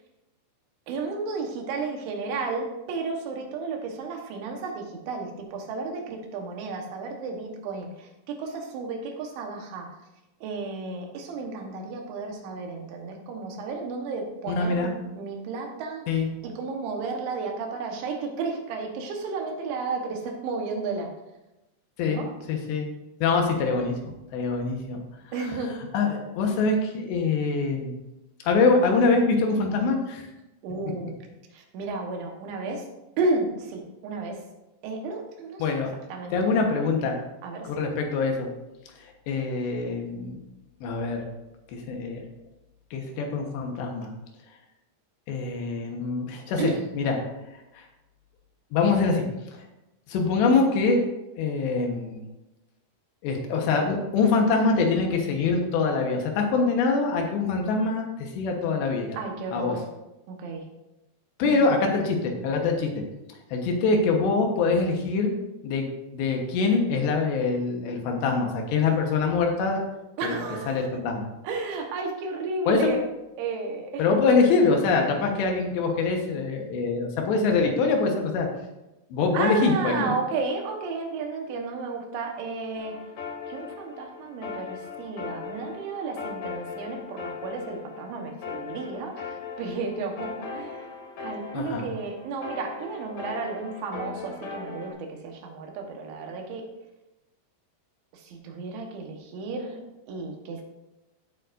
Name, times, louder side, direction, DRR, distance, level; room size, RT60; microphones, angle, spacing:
voice 1, 0.9-9.9 10.4-16.0 16.4-21.1 22.1-22.3 25.3-25.7 30.6-31.1 31.5-32.9 33.2-34.4 34.8-35.6 36.1-36.6 37.4-37.7 46.6-46.7 59.2-59.8 60.4-60.7 61.4-61.6 70.2-70.9 71.5-73.0 73.4-74.2 79.3-83.0 83.5-90.9 91.2-96.7 98.1-99.8 100.1-100.6, right 4 dB, 80° right, 2 dB, 3.7 m, -33 dB
voice 2, 14.5-14.9 16.1-16.3 22.0-22.2 22.5-22.9 23.2-23.9 24.3-25.0 25.4-28.0 28.4-30.3 35.6-35.9 36.3-37.2 37.6-38.5 39.0-40.4 40.8-41.3 41.7-42.2 42.9-44.1 45.3-47.2 47.7-47.8 48.7-49.3 50.1-51.0 51.4-52.2 53.2-59.2 59.5-59.8 61.4-63.0 63.5-65.3 65.6-65.9 66.1-69.8 70.2-70.4 70.7-71.2 72.7-72.9 74.0-78.5 79.1-80.1 91.5-91.9, left 4 dB, 75° left, 2 dB, 3.4 m, -24 dB
sound 1, 82.7-94.9, left 5 dB, 55° left, 2.8 m, -39 dB
16.5 x 7.5 x 2.7 m, 0.97 s
omnidirectional pair, 5.2 m